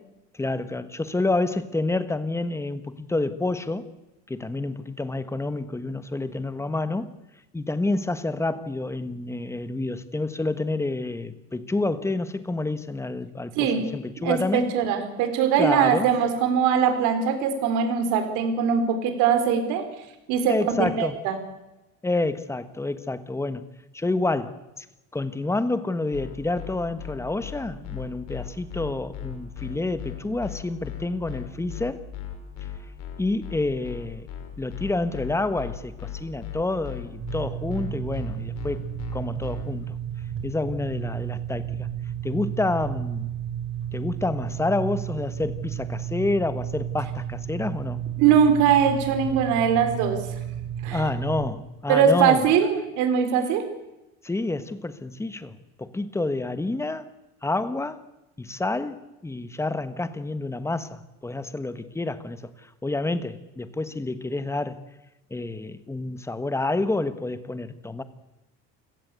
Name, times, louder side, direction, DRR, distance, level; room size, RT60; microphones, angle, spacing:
voice 1, 0.3-3.9 4.3-7.1 7.5-14.7 15.6-16.1 20.5-21.2 22.0-23.7 23.9-24.8 25.1-32.0 33.2-34.3 34.6-38.8 39.1-40.0 40.4-41.9 42.2-43.3 43.9-48.0 50.9-52.4 54.2-57.1 57.4-58.0 58.4-64.8 65.3-68.0, left 2 dB, 10° left, 12 dB, 1.4 m, -28 dB
voice 2, 14.2-19.8 20.3-20.6 21.0-21.4 48.2-50.2 50.8-51.0 51.9-53.7, right 7 dB, 80° right, 8 dB, 4.2 m, -21 dB
sound 1, 26.1-39.6, left 11 dB, 60° left, 6.1 m, -37 dB
sound 2, 37.2-51.5, right 10 dB, 40° right, 5.1 m, -33 dB
28.5 x 17.5 x 8.4 m, 0.99 s
cardioid pair, 140°, 30 cm